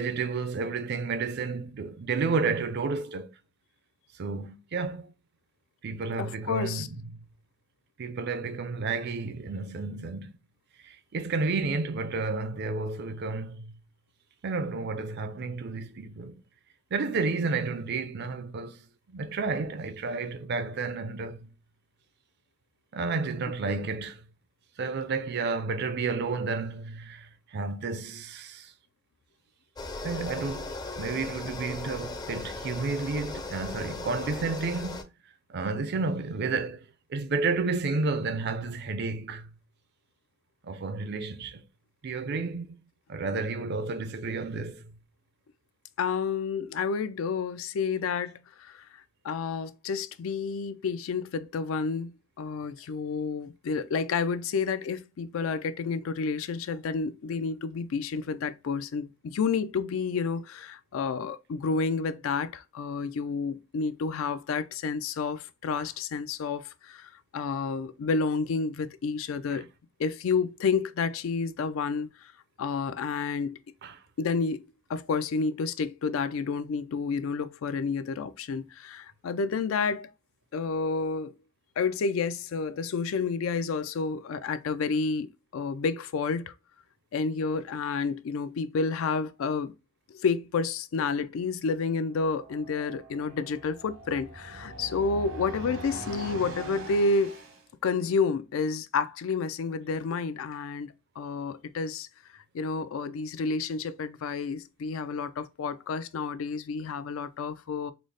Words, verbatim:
vegetables, everything, medicine d- delivered at your doorstep. So yeah, people have Of course. become people have become laggy in a sense, and it's convenient, but uh, they have also become. I don't know what is happening to these people. That is the reason I don't date now, because I tried. I tried back then, and uh, I did not like it. So I was like, yeah, better be alone than have this. I, I don't. Maybe it would be a bit humiliate. Uh, sorry, condescending. Uh, this, you know, whether it's better to be single than have this headache of a relationship. Do you agree? Or rather, you would also disagree on this. Um, I would uh, say that uh, just be patient with the one uh, you will. Like, I would say that if people are getting into relationship, then they need to be patient with that person. You need to be, you know, uh, growing with that. Uh, you need to have that sense of trust, sense of uh, belonging with each other. If you think that she is the one, uh, and then you, of course you need to stick to that. You don't need to, you know, look for any other option. Other than that, uh, I would say yes, uh, the social media is also uh, at a very uh, big fault in here. And you know, people have uh, fake personalities living in the in their, you know, digital footprint. So whatever they see, whatever they consume is actually messing with their mind. And uh, it is, you know, uh, these relationship advice, we have a lot of podcasts nowadays, we have a lot of uh,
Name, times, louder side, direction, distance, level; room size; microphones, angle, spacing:
voice 1, 0.0-3.3 4.2-5.1 5.8-7.3 8.0-10.4 10.8-13.8 14.4-16.4 16.9-18.8 19.1-21.5 22.9-24.2 24.8-28.7 30.0-35.1 35.5-39.5 40.6-41.6 42.0-42.8 43.1-44.9 65.8-65.9 69.5-69.6 73.8-74.0, right 4 dB, 55° right, 0.4 m, -31 dB
voice 2, 6.2-6.9 23.7-23.9 46.0-69.7 70.0-72.3 72.6-73.6 74.2-74.6 74.9-80.1 80.5-81.3 81.8-86.5 87.1-89.7 90.1-97.4 97.8-102.1 102.3-107.9, left 5 dB, 90° left, 0.4 m, -30 dB
sound 1, 29.8-35.0, left 2 dB, 20° left, 0.4 m, -37 dB
sound 2, 92.2-97.6, right 2 dB, 80° right, 1.1 m, -42 dB
3.9 x 2.0 x 3.3 m
head